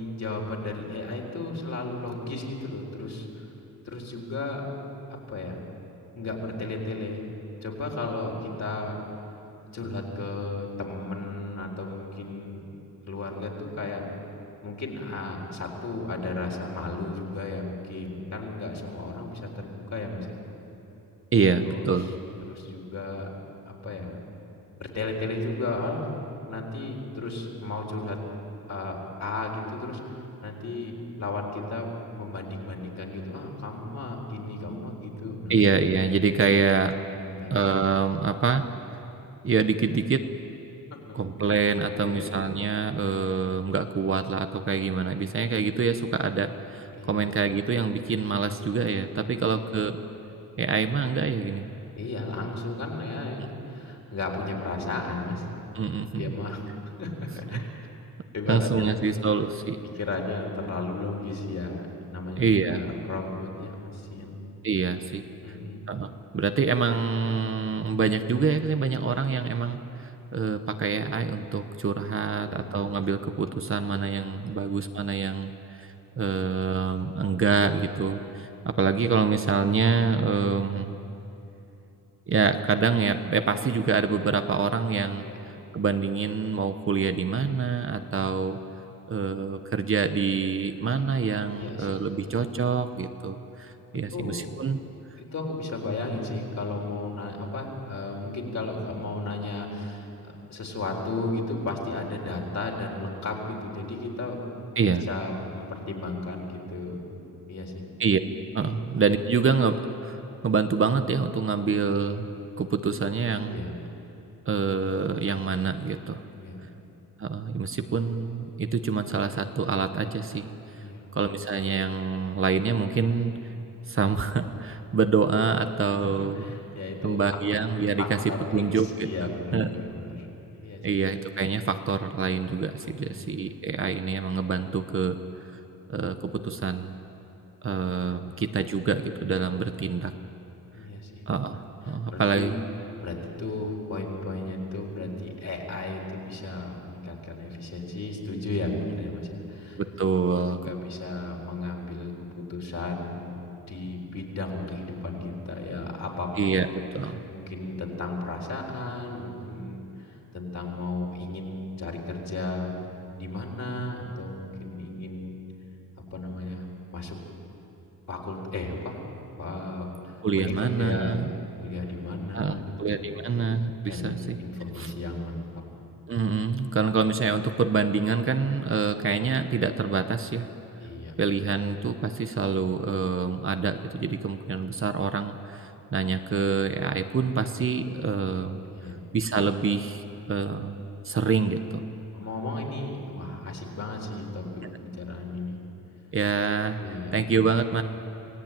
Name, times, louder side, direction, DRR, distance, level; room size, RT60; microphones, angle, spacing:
voice 1, 0.0-3.5 3.8-4.7 5.1-5.6 6.1-7.2 7.6-8.9 9.7-12.7 13.1-14.0 14.6-20.4 21.4-22.1 22.5-23.3 23.7-24.2 24.7-26.1 26.5-28.2 28.7-31.9 32.1-35.6 37.2-37.6 41.0-41.2 41.9-42.3 47.0-47.3 49.3-49.6 52.0-55.5 56.1-57.7 58.3-59.0 59.4-59.5 59.9-64.4 65.4-65.8 72.3-72.7 74.5-74.6 85.2-85.4 91.5-91.9 93.9-94.4 95.2-104.4 105.1-107.0 107.5-107.8 113.5-113.7 116.3-116.6 120.8-121.1 126.0-127.4 128.0-130.3 130.6-130.8 132.8-133.3 138.0-138.1 140.7-141.3 141.9-142.5 143.0-149.8 150.6-152.1 152.5-153.2 153.7-156.3 156.8-156.9 157.3-162.8 163.2-165.4 166.1-167.2 168.1-169.0 169.4-171.2 171.6-172.7 173.2-173.3 173.9-175.4 180.8-181.1 188.7-189.0 192.1-195.6 196.8-197.1, left 2 dB, 50° left, 1 dB, 4.2 m, -34 dB
voice 2, 21.3-22.1 35.5-37.0 37.5-38.6 39.4-40.3 41.1-50.0 50.6-51.7 55.8-56.3 57.5-57.6 58.5-59.8 62.4-62.8 64.6-65.2 65.9-75.5 75.8-80.9 82.3-85.2 85.7-88.6 89.1-94.8 104.8-105.1 108.0-108.2 108.5-112.3 112.6-113.6 114.5-116.2 117.2-120.5 121.1-123.4 123.9-126.4 127.0-128.2 128.5-129.7 130.8-135.2 135.9-136.9 137.6-140.1 141.3-142.5 149.8-150.6 156.4-156.7 156.9-157.2 170.2-171.3 172.3-174.4 174.8-174.9 176.1-180.5 181.2-188.6 189.1-191.8 196.1-196.8 197.1-197.8, right 5 dB, 35° right, 9 dB, 0.9 m, -26 dB
28.0 x 18.5 x 9.2 m, 3.0 s
wide cardioid pair, 160°, 35 cm